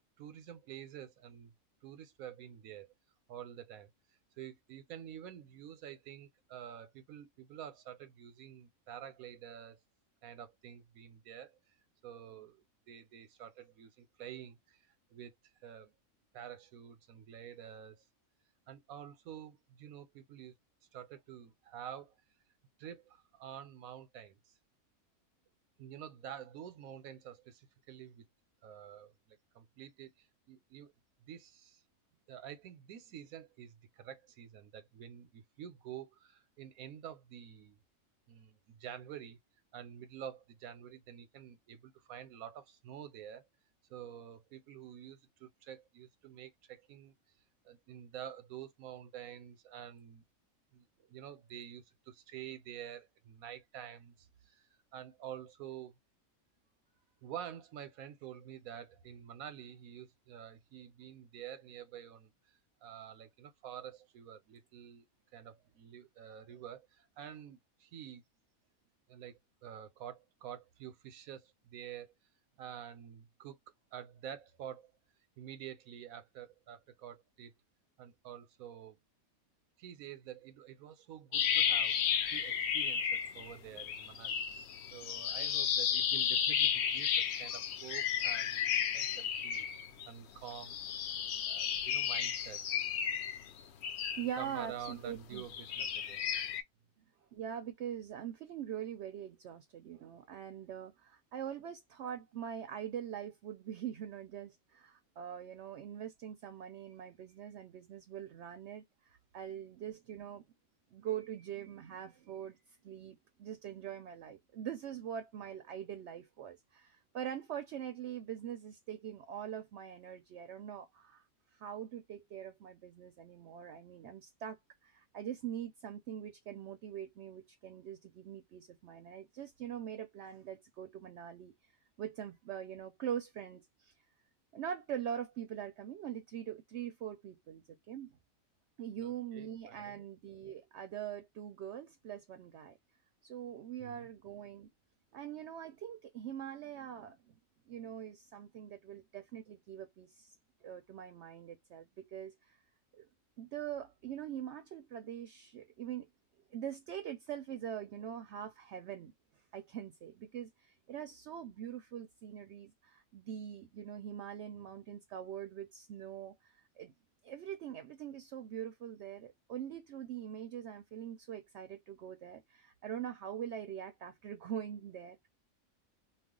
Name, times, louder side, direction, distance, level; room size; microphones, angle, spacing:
voice 1, 0.2-1.5 1.8-2.9 3.3-3.9 4.4-9.8 10.2-11.6 12.0-14.8 15.1-15.3 15.6-15.9 16.3-18.1 18.7-20.5 20.9-22.1 22.8-24.5 25.8-28.2 28.6-30.9 31.3-31.8 32.3-37.8 38.3-39.4 39.7-43.5 43.9-47.1 47.6-50.2 50.7-50.8 51.1-55.9 57.2-65.1 65.3-68.2 69.1-72.1 72.6-73.6 73.9-74.9 75.4-77.5 78.0-79.0 79.8-82.0 82.3-84.4 84.9-89.7 90.1-90.8 91.5-92.6 94.4-96.2 139.0-140.0 143.8-144.1, right 10 dB, 90° right, 1.1 m, -49 dB
sound 1, 81.3-83.5 83.8-90.1 90.5-94.9 95.4-96.6, left 8 dB, 65° left, 0.7 m, -33 dB
voice 2, 94.2-95.5 97.3-110.4 110.9-112.6 112.8-121.2 121.5-131.5 132.0-133.9 134.5-138.2 138.8-142.8 143.2-144.7 145.1-147.2 147.7-150.3 150.6-152.6 152.9-153.1 153.4-156.1 156.5-159.1 159.5-166.9 167.2-175.3, right 9 dB, 65° right, 0.8 m, -43 dB
2.4 x 2.3 x 3.6 m
omnidirectional pair, 1.5 m